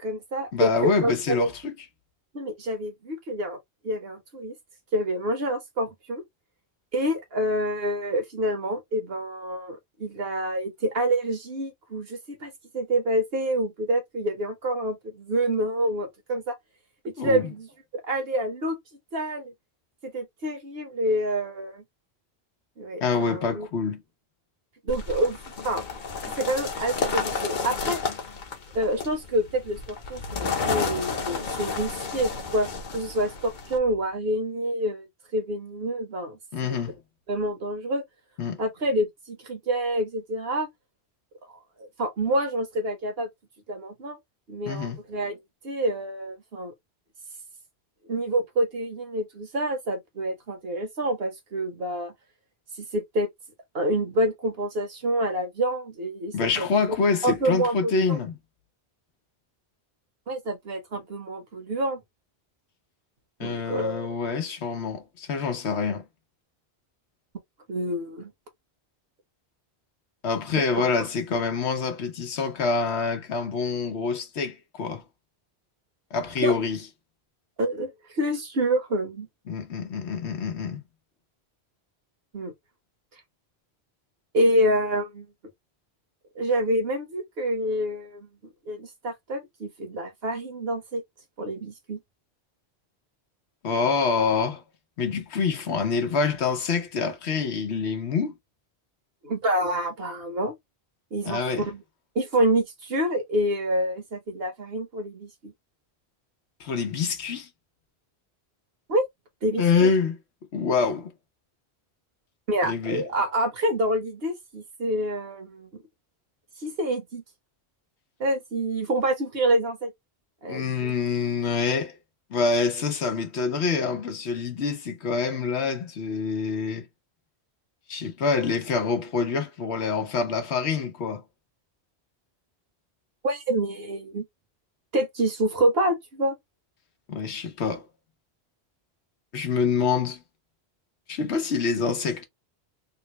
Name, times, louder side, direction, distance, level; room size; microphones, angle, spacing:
voice 1, 0.0-1.5 2.3-3.6 3.8-4.5 4.9-6.2 6.9-16.5 17.0-17.7 18.0-18.8 19.1-19.5 20.0-21.8 22.8-23.7 24.8-25.4 25.6-25.8 26.4-28.0 28.7-32.7 32.9-35.1 35.3-36.8 37.3-38.0 38.6-40.7 41.8-43.3 43.7-44.2 44.5-45.4 45.6-46.7 48.1-52.1 52.8-53.3 53.7-56.7 57.2-58.2 60.3-62.0 63.4-64.2 67.7-68.3 70.8-70.9 76.4-76.5 77.6-79.3 82.3-82.5 84.3-85.3 86.3-88.3 88.7-91.0 91.4-92.0 99.2-100.5 101.1-101.8 102.1-105.5 108.9-109.1 109.4-109.9 112.5-115.7 116.6-117.2 118.2-119.9 120.4-120.8 133.2-134.2 134.9-136.4, right 1 dB, 65° right, 1.4 m, -27 dB
voice 2, 0.5-1.7 17.2-17.5 23.0-24.0 36.5-37.0 38.4-38.6 44.7-45.0 56.3-58.4 63.4-66.0 70.2-75.0 76.1-76.8 79.5-80.8 93.6-94.6 95.0-98.3 101.2-101.7 106.6-107.5 109.6-110.2 110.5-111.1 112.6-113.0 120.5-122.0 122.3-126.9 127.9-131.2 137.1-137.9 139.3-140.2 141.1-142.2, left 5 dB, 90° left, 1.2 m, -26 dB
sound 1, 24.9-33.8, left 5 dB, 50° left, 0.9 m, -31 dB
3.7 x 2.2 x 2.9 m
omnidirectional pair, 1.1 m